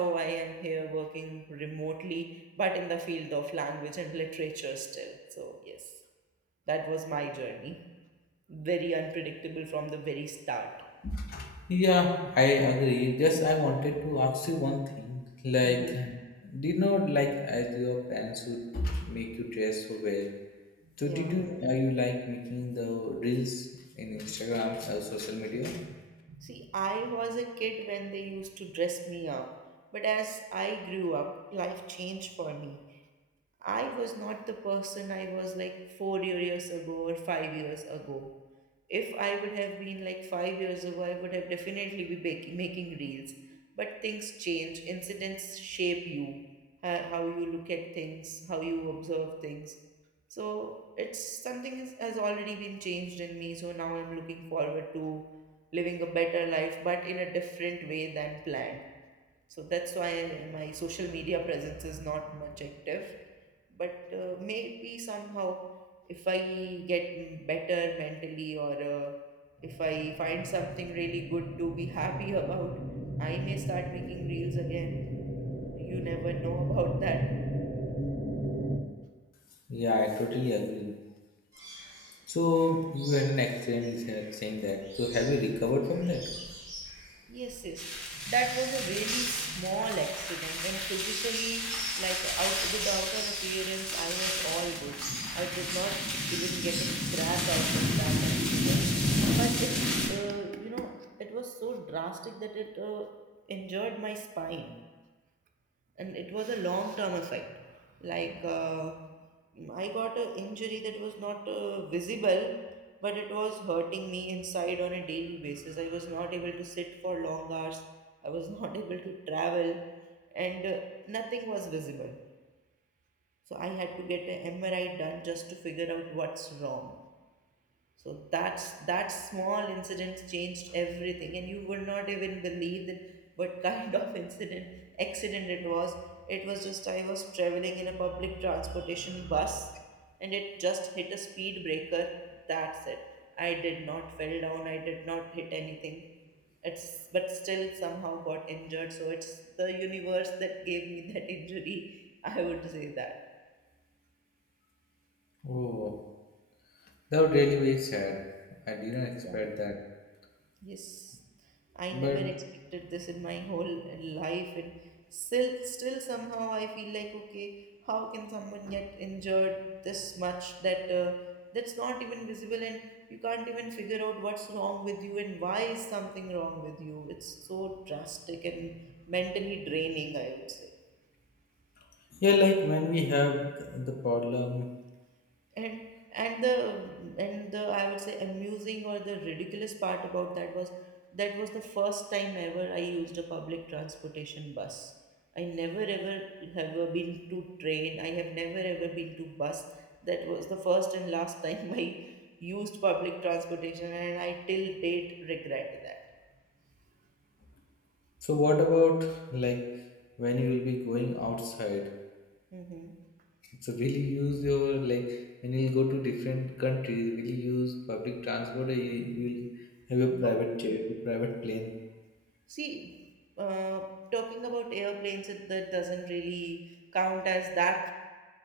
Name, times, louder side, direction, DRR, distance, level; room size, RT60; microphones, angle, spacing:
voice 1, 0.0-2.3 2.6-5.8 6.7-7.8 8.5-10.7 15.6-15.9 20.8-21.4 24.0-24.4 24.8-24.9 25.6-25.7 26.3-29.5 29.9-32.8 33.6-35.7 36.0-38.3 38.9-46.4 46.8-49.7 50.3-55.2 55.7-58.8 59.6-63.1 63.7-65.6 66.1-69.1 69.6-72.7 73.2-75.0 75.7-77.2 87.3-87.8 88.1-91.6 92.0-95.0 95.3-95.9 96.3-99.0 99.3-100.9 101.2-103.1 103.5-104.7 106.0-107.4 108.0-109.2 109.5-112.5 113.0-117.8 118.2-119.8 120.3-122.2 123.5-126.9 128.1-133.0 133.4-134.7 135.0-135.9 136.3-139.7 140.2-142.1 142.5-143.0 143.4-146.0 146.6-151.8 152.2-153.1 159.2-159.5 160.6-161.2 161.7-162.4 162.7-164.7 165.1-167.5 167.9-169.6 169.8-171.1 171.5-172.8 173.1-178.7 179.1-180.7 185.5-185.8 186.1-190.7 191.1-194.9 195.4-199.6 200.0-201.9 202.4-206.0 212.5-212.9 220.1-220.3 222.5-222.9 223.4-223.8 224.1-226.6 226.9-227.9, right 4 dB, 45° right, 6 dB, 0.3 m, -34 dB
voice 2, 11.0-16.2 16.4-20.3 21.0-23.7 24.0-25.8 79.7-80.9 82.3-86.2 155.4-155.9 157.1-158.2 158.7-159.7 161.9-162.2 182.2-184.7 208.2-209.6 210.2-211.8 213.6-219.4 219.9-221.7, left 3 dB, 50° left, 4 dB, 0.4 m, -29 dB
sound 1, 69.6-78.8, equal, 65° left, 1.1 m, -35 dB
sound 2, 81.5-82.1 82.5-84.3 84.7-88.8 89.0-95.9 96.2-97.2, right 1 dB, 20° right, 1.5 m, -42 dB
sound 3, 87.8-100.1, left 1 dB, 5° left, 0.6 m, -32 dB
6.6 x 2.4 x 2.7 m, 1.3 s
head